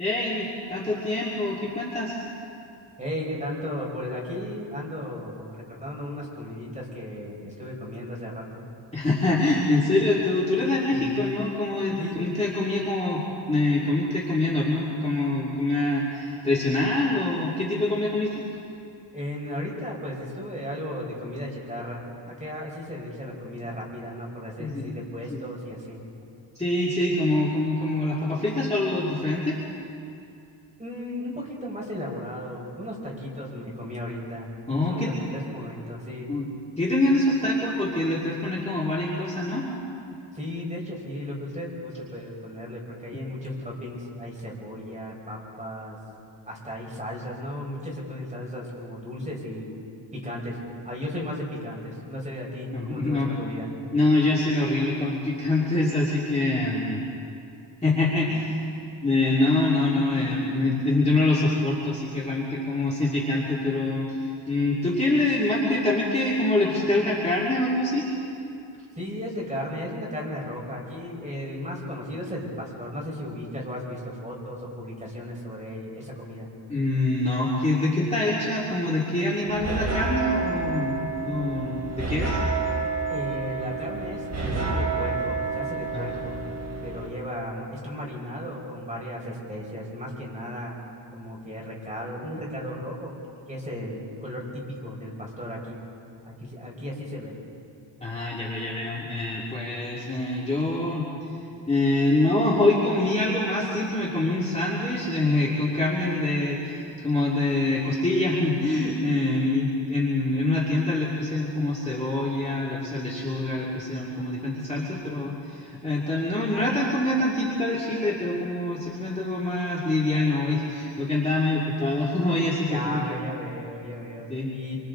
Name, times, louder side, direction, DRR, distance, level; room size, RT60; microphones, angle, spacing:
voice 1, 0.0-2.2 8.9-18.4 24.6-24.9 25.3-25.4 26.6-29.6 34.7-35.1 36.3-36.5 36.8-39.7 52.7-53.3 53.9-57.0 57.8-58.6 59.0-68.1 76.7-82.4 85.9-86.1 98.0-101.1 101.7-123.0 124.3-124.5, left 2 dB, 15° left, -6 dB, 2.8 m, -25 dB
voice 2, 3.0-8.6 10.9-11.3 12.0-12.3 19.1-26.0 30.8-36.3 40.3-46.0 46.5-49.8 50.1-50.6 50.8-53.7 69.0-76.5 83.1-86.4 86.8-90.8 91.1-93.2 93.5-95.8 96.2-97.3 122.6-124.8, left 1 dB, 15° right, -3 dB, 5.1 m, -35 dB
sound 1, 79.5-87.1, right 4 dB, 35° right, 3.8 m, -29 dB
27.5 x 25.0 x 4.0 m, 2.6 s
wide cardioid pair, 140°, 47 cm